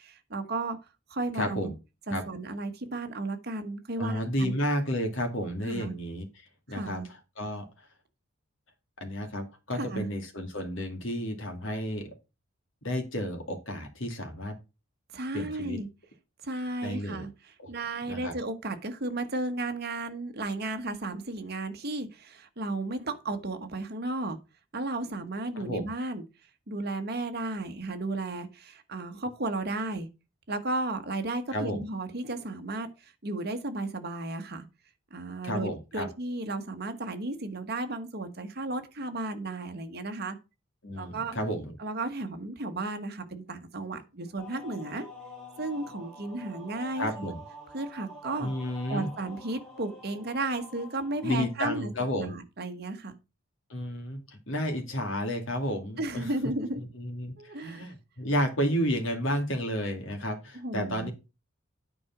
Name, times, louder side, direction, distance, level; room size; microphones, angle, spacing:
voice 1, 0.1-0.8 1.1-1.7 2.1-4.6 5.6-5.9 6.7-7.1 9.7-10.1 15.1-15.9 16.4-24.4 24.7-26.2 26.7-30.1 30.5-34.7 35.1-40.4 40.9-41.3 41.8-45.1 45.6-47.3 47.7-48.5 48.9-51.9 52.2-53.2 56.0-56.8 57.4-57.9 60.5-61.1, right 2 dB, 50° right, 1.2 m, -34 dB
voice 2, 1.4-1.7 2.1-2.2 4.0-7.0 7.4-7.7 9.0-12.1 12.8-14.5 15.3-15.8 16.8-17.3 17.6-17.7 18.1-18.3 25.5-25.9 31.5-31.8 35.4-36.1 40.8-41.8 47.0-47.4 48.4-49.1 51.2-52.3 53.7-56.3 56.7-61.1, equal, 70° left, 2.4 m, -32 dB
Men Choir, 44.4-52.0, left 2 dB, ahead, 6.7 m, -47 dB
9.6 x 4.9 x 5.9 m
head